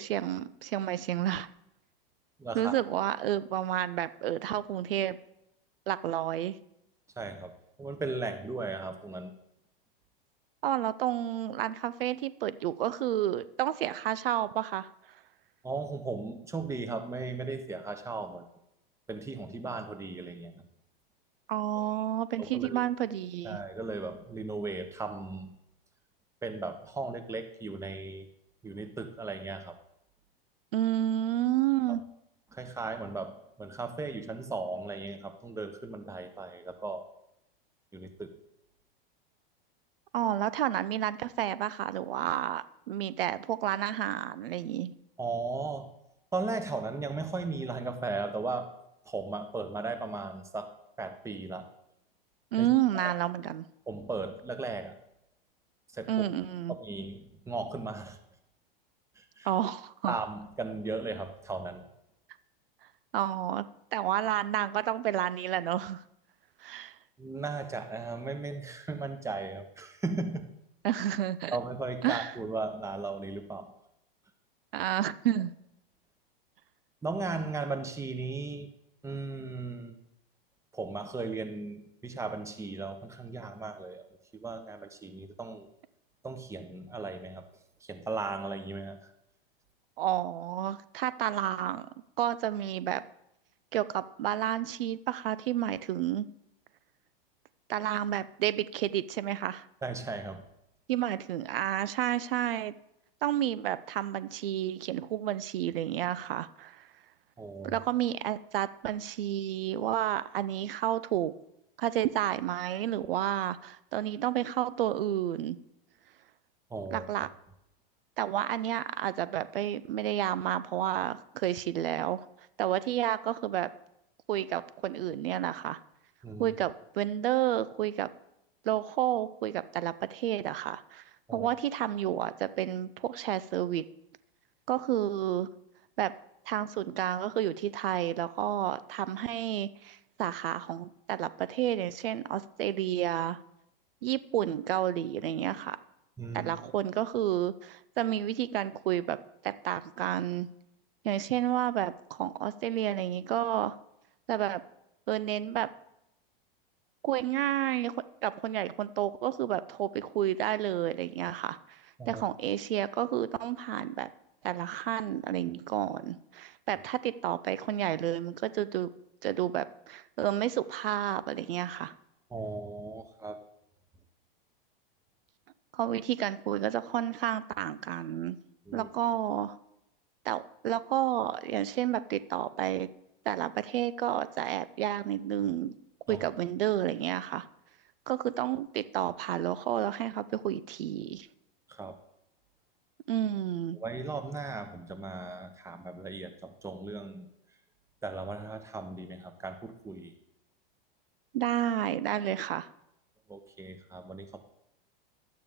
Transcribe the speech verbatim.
เชียงเชียงใหม่เชียงรายเหรอครับรู้สึกว่าเออประมาณแบบเออเท่ากรุงเทพหลักร้อยใช่ครับเพราะมันเป็นแหล่งด้วยอะครับตรงนั้นอ๋อแล้วตรงร้านคาเฟ่ที่เปิดอยู่ก็คือต้องเสียค่าเช่าปะคะอ๋อของผมโชคดีครับไม่ไม่ได้เสียค่าเช่าเหมือนเป็นที่ของที่บ้านพอดีอะไรเงี้ยครับอ๋อเป็นที่ที่เขาก็เลยบ้านพอดีใช่ก็เลยแบบรีโนเวททำเป็นแบบห้องเล็กๆอยู่ในอยู่ในตึกอะไรเงี้ยครับ อืมคล้ายๆเหมือนแบบเหมือนคาเฟ่อยู่ชั้นสองอะไรเงี้ยครับต้องเดินขึ้นบันไดไปแล้วก็อยู่ในตึกอ๋อแล้วแถวนั้นมีร้านกาแฟปะคะหรือว่ามีแต่พวกร้านอาหารอะไรอย่างงี้อ๋อตอนแรกแถวนั้นยังไม่ค่อยมีร้านกาแฟแต่ว่าผมอะเปิดมาได้ประมาณสักแปดปีละอืมในช่วงแรนานกแล้วเหมือนกันผมเปิดแรกๆอะเสร็จปุ๊บอืมอืมก็มีงอกขึ้นมา อ๋อ ตามกันเยอะเลยครับแถวนั้นอ๋อแต่ว่าร้านดังก็ต้องเป็นร้านนี้แหละเนอะ น่าจะนะครับไม่ไม่ไม่มั่นใจครับเราไม่ค่อยกล้าพูดว่าร้านเรานี้หรือเปล่า อ่าน้องงานงานบัญชีนี้อืมผมมาเคยเรียนวิชาบัญชีแล้วค่อนข้างยากมากเลยผมคิดว่างานบัญชีนี้จะต้องต้องเขียนอะไรไหมครับเขียนตารางอะไรอย่างนี้ไหมครับอ๋อถ้าตารางก็จะมีแบบเกี่ยวกับบาลานซ์ชีตปะคะที่หมายถึงตารางแบบเดบิตเครดิตใช่ไหมคะ ใช่ใช่ครับที่หมายถึงอ่าใช่ใช่ต้องมีแบบทำบัญชีเขียนคู่บัญชีอะไรอย่างเงี้ยค่ะโอ้แล้วก็มี adjust บัญชีว่าอันนี้เข้าถูกค่าใช้จ่ายไหมหรือว่าตอนนี้ต้องไปเข้าตัวอื่นโอ้หลักๆแต่ว่าอันเนี้ยอาจจะแบบไม่ไม่ได้ยากมากเพราะว่าเคยชินแล้วแต่ว่าที่ยากก็คือแบบคุยกับคนอื่นเนี่ยแหละค่ะอืคุยกับมเวนเดอร์คุยกับโลคอลคุยกับแต่ละประเทศอะค่ะ เพโอ้ราะว่าที่ทำอยู่อ่ะจะเป็นพวกแชร์เซอร์วิสก็คือแบบทางศูนย์กลางก็คืออยู่ที่ไทยแล้วก็ทำให้สาขาของแต่ละประเทศอย่างเช่นออสเตรเลียญี่ปุ่นเกาหลีอะไรเงี้ยค่ะอืแต่ละคมนก็คือจะมีวิธีการคุยแบบแตกต่างกันอย่างเช่นว่าแบบของออสเตรเลียอะไรอย่างงี้ก็จะแบบเออเน้นแบบ คุยง่ายคนกับคนใหญ่คนโตก็คือแบบโทรไปคุยได้เลยอะไรอย่างเงี้ยค่ะแต่ของโอ้เอเชียก็คือต้องผ่านแบบแต่ละขั้นอะไรอย่างงี้ก่อนแบบถ้าติดต่อไปคนใหญ่เลยมันก็จะดูจะดูแบบเออไม่สุภาพอะไรเงี้ยค่ะอ๋อครับก็วิธีการคุยก็จะค่อนข้างต่างกันอืมแล้วก็แต่แล้วก็อย่างเช่นแบบติดต่อไปแต่ละประเทศก็จะแอบยากนิดนึงคุยกับเวนเดอร์อะไรเงี้ยค่ะ ก็คือต้องติดต่อผ่านโลคอลแล้วให้เขาไปคุยอีกทีครับอืไว้มรอบหน้าผมจะมาถามแบบละเอียดเจาะจงเรื่องแต่ละวัฒนธรรมดีไหมครับการพูดคุยได้ได้เลยค่ะโอเคครับวันนี้ขอบ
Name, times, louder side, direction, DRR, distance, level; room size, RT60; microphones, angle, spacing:
voice 1, 0.0-1.5 2.5-5.2 5.9-6.6 10.6-14.9 21.5-23.6 30.7-32.0 40.1-44.9 52.5-53.7 56.1-56.7 59.4-60.1 63.1-63.6 63.9-66.0 66.6-67.0 70.8-71.6 72.0-72.3 74.7-75.5 90.0-91.9 92.2-93.0 93.7-96.3 97.7-99.7 100.9-102.7 103.2-106.9 107.6-111.3 111.8-115.6 116.9-117.3 118.2-122.3 122.6-123.7 124.3-125.8 126.4-128.1 128.6-131.0 131.3-133.8 134.7-135.5 136.0-136.1 136.5-143.4 144.0-145.8 146.3-149.2 149.4-150.5 151.0-153.7 154.3-154.6 155.1-155.7 157.0-157.9 158.2-161.8 162.1-164.1 164.4-168.9 169.2-171.9 175.7-178.4 178.7-179.6 180.2-182.9 183.3-185.8 186.1-187.5 188.1-191.3 193.1-193.8 201.3-202.7, right 12 dB, 75° right, 16 dB, 0.6 m, -30 dB
voice 2, 2.4-2.7 7.2-9.3 15.6-18.4 19.1-20.6 21.7-21.8 22.4-22.8 23.4-25.5 26.4-28.3 28.6-29.8 31.9-32.0 32.5-37.1 37.9-38.3 45.2-45.9 46.3-48.7 49.1-50.7 51.0-51.7 52.6-52.7 52.9-53.1 53.9-54.9 55.9-56.2 56.7-58.2 59.2-59.5 60.1-61.8 67.2-70.5 71.5-73.7 77.0-78.7 79.0-79.9 80.7-84.1 84.3-85.7 86.2-87.5 87.8-89.1 99.8-100.4 107.4-107.8 116.7-117.1 126.2-126.5 131.3-131.5 146.2-146.5 162.0-162.2 172.3-173.4 178.7-178.9 186.1-186.2 191.7-192.0 193.7-197.3 198.0-200.1 203.3-204.4, right 3 dB, 10° right, 8 dB, 1.1 m, -37 dB
12.0 x 8.5 x 3.7 m, 0.84 s
hypercardioid pair, 110°, 29 cm